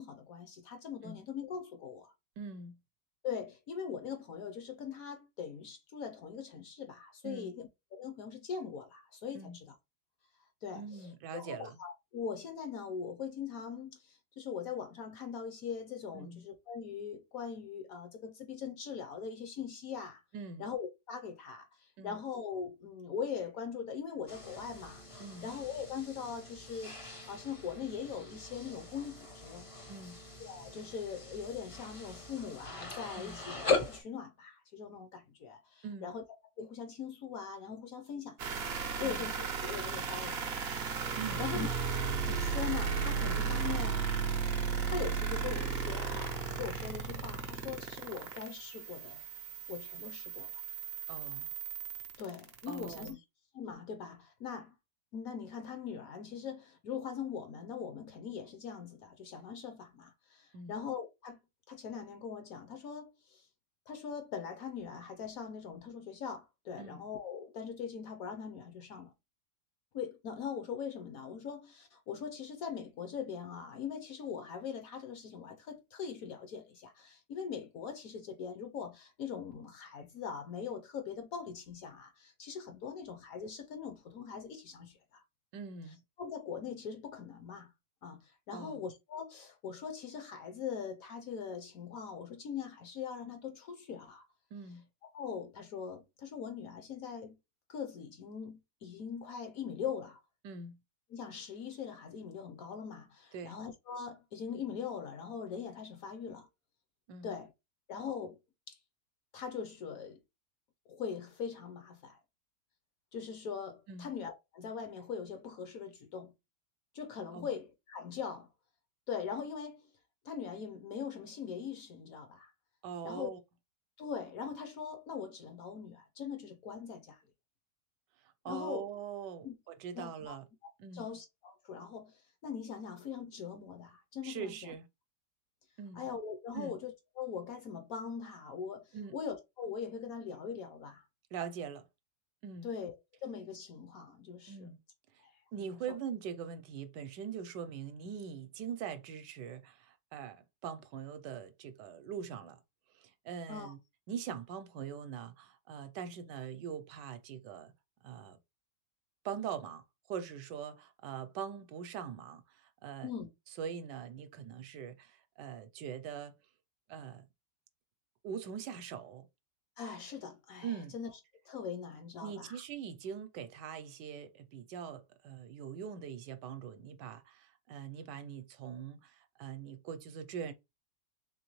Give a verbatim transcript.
好的关系，他这么多嗯。年都没告诉过我。嗯。对，因为我那个朋友就是跟他等于是住在同一个城市吧，所以嗯。那我那个朋友是见过了，所以才嗯。知道。对，然嗯，了解了。后我现在呢，我会经常就是我在网上看到一些这种就嗯。是关于关于，呃，这个自闭症治疗的一些信息啊，然嗯。后我发给他。然嗯。后，嗯，我也关注到因为我在国外嘛，然后嗯。我也关注到就是，啊，现在国内也有一些那种公益组织。嗯。对，就是有点像那种父母啊，在一嗯。起抱团取暖吧，其实就那种感觉。然嗯。后大家可以互相倾诉啊，然后互相分享。我有这个信息，我也给他发过去。然后呢，嗯。怎么说呢，他可能一方面他有时候就跟我说啊，跟我说了一句话，他说：“其实我该试过的，我全都试过了。”哦。对，因为我相信也哦。是嘛，对吧？那那你看他女儿，其实如果换成我们，那我们肯定也是这样子的，就想方设法嘛。然嗯。后他他前两天跟我讲，他说他说本来他女儿还在上那种特殊学校，对，然嗯。后但是最近他不让他女儿去上了。为然后我说为什么呢？我说我说其实在美国这边啊，因为其实我还为了他这个事情，我还特特意去了解了一下。因为美国其实这边如果那种孩子啊，没有特别的暴力倾向啊，其实很多那种孩子是跟那种普通孩子一起上学的。嗯。放在国内其实不可能嘛，啊。然后哦。我说我说其实孩子他这个情况，我说尽量还是要让他多出去啊。嗯。然后他说他说我女儿现在个子已经已经快一米六了。嗯。你想十一岁的孩子一米六很高了嘛，然对。后他说已经一米六了，然后人也开始发育了。嗯。对，然后他就说会非常麻烦。就是说他嗯。女儿可能在外面会有一些不合适的举动，就可能哦。会喊叫。对，然后因为他女儿也没有什么性别意识，你知道吧？然后哦。对，然后他说那我只能把我女儿真的就是关在家里。然后哦，嗯，我知道了，朝嗯。夕相处，然后那你想想非常折磨的，真的非常折磨。是是。嗯，哎呀，我然后我嗯。就觉得我该怎么帮他，我嗯。我有时候我也会跟他聊一聊吧。了解了，嗯。对，这么一个情况，就是，嗯，哎，很你会难受。问这个问题，本身就说明你已经在支持，呃，帮朋友的这个路上了。哦。嗯，你想帮朋友呢，呃，但是呢，又怕这个，呃，帮倒忙，或是说，呃，帮不上忙。呃，嗯。所以呢，你可能是，呃，觉得，呃，无从下手。哎，是的，哎，嗯。真的是特为难，你知道吧？你其实已经给他一些，呃，比较，呃，有用的一些帮助，你把呃，你把你从，呃，你过去做志愿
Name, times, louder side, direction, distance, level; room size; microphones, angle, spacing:
voice 1, 0.0-2.1 3.2-9.7 10.6-20.2 20.6-25.0 25.4-29.7 30.4-36.2 36.6-40.6 40.9-41.9 42.2-44.1 44.8-49.2 49.7-50.6 52.2-53.2 53.5-54.7 55.1-61.4 61.7-63.5 63.9-69.1 69.9-85.2 86.2-87.7 88.0-94.2 95.1-97.3 97.7-100.2 101.1-106.5 107.2-107.5 107.9-108.4 108.7-108.8 109.3-110.2 110.9-112.2 113.1-116.3 116.9-118.5 119.1-119.9 120.2-122.5 123.0-123.3 124.0-127.2 128.5-128.9 129.4-129.5 129.9-130.4 130.9-134.7 136.0-141.0 142.6-143.0 143.2-144.7 145.2-145.4 153.5-153.7 163.0-163.3 169.8-171.1 171.5-172.6, left 7 dB, 65° left, 0.9 m, -41 dB
voice 2, 2.4-2.8 7.2-7.5 9.3-9.6 10.7-11.8 16.1-16.4 20.3-20.7 22.0-22.2 25.2-25.5 29.9-30.2 33.1-33.4 35.8-36.1 39.0-39.3 41.2-41.7 51.1-51.5 52.7-53.2 60.5-60.8 66.8-67.0 85.5-86.0 88.5-88.8 94.5-94.8 100.4-100.8 103.3-103.6 107.1-107.3 113.9-114.1 117.3-117.5 122.8-123.4 128.2-130.5 130.8-131.2 134.2-134.9 135.8-136.0 136.5-136.8 138.9-139.1 141.3-141.8 142.4-142.7 144.5-144.8 145.5-152.6 152.9-153.8 154.1-157.7 158.0-158.4 159.2-159.8 160.1-163.1 163.6-166.3 166.9-167.2 168.2-169.3 170.6-170.9 172.2-180.5, right 7 dB, 75° right, 1.2 m, -42 dB
georgia informationcenter burpsqueak, 24.3-34.0, left 4 dB, 35° left, 0.5 m, -40 dB
sound 1, 38.4-53.1, right 6 dB, 60° right, 0.6 m, -35 dB
3.9 x 3.4 x 3.0 m
omnidirectional pair, 1.9 m